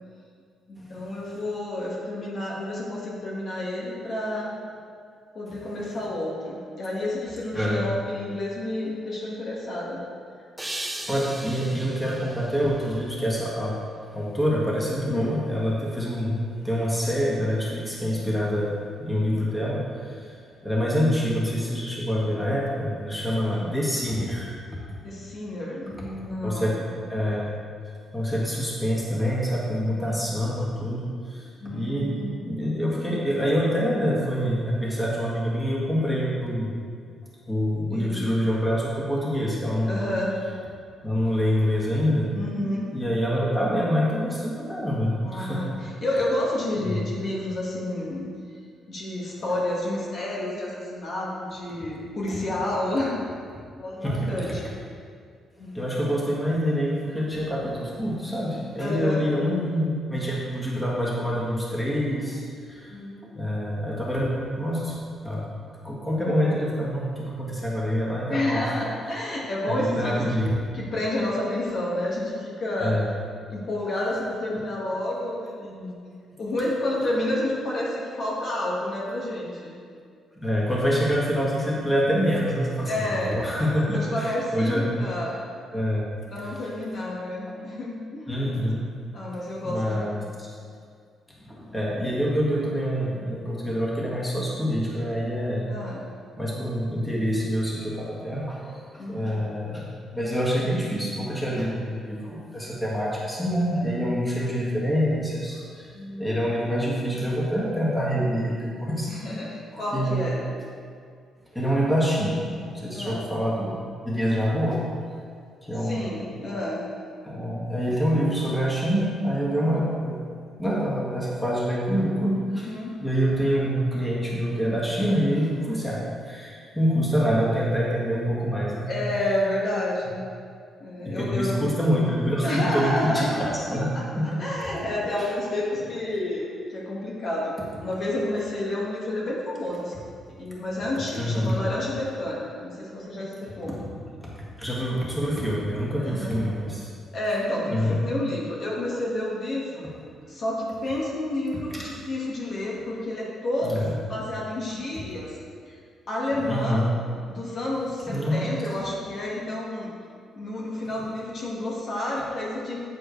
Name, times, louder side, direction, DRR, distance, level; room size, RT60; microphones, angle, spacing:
voice 1, 0.7-4.5 5.3-10.0 15.1-15.4 23.5-23.7 25.0-26.9 30.0-30.1 31.6-32.3 37.8-38.2 39.9-40.4 42.3-42.9 45.2-45.7 46.0-48.3 48.9-53.3 53.8-54.6 55.6-55.7 58.8-59.3 62.9-63.2 68.3-70.2 70.7-73.0 73.5-76.0 76.4-79.8 82.9-83.4 83.9-85.4 86.3-88.4 89.1-89.9 95.7-96.0 99.0-99.5 103.7-103.8 105.9-106.3 109.1-110.4 112.9-113.2 115.8-116.9 122.5-122.9 128.9-130.2 130.8-131.7 132.4-133.5 134.4-137.5 137.8-139.9 140.4-143.7 146.0-146.4 147.1-149.9 150.3-155.4 155.7-155.8 156.1-156.9 157.3-159.9 160.3-162.8, left 1 dB, 50° left, -4 dB, 1.7 m, -30 dB
sound 1, 10.6-13.7, right 1 dB, 10° right, 0.7 m, -38 dB
voice 2, 11.1-13.8 14.1-16.4 16.6-24.5 24.9-25.0 26.4-26.8 27.1-27.5 28.1-36.7 37.5-40.0 41.0-42.3 42.9-45.8 46.8-47.0 54.0-54.5 55.7-64.9 65.2-65.5 65.8-68.8 69.7-70.5 72.8-73.1 80.4-85.0 85.7-86.1 88.3-88.8 89.6-90.5 91.4-95.7 96.4-98.6 98.9-99.8 100.1-105.9 106.2-109.4 109.7-110.3 111.5-113.8 114.0-114.8 115.6-116.1 117.2-120.1 120.6-122.7 123.0-126.0 126.3-128.9 131.0-133.9 134.1-134.4 135.1-135.3 141.1-141.6 143.8-143.9 144.2-144.3 144.6-146.9 147.7-148.0 151.7-151.9 153.6-154.0 156.5-156.9 158.1-158.5, equal, 10° left, -6 dB, 2.0 m, -26 dB
8.8 x 7.8 x 3.3 m, 2.2 s
cardioid pair, 110°, 0 cm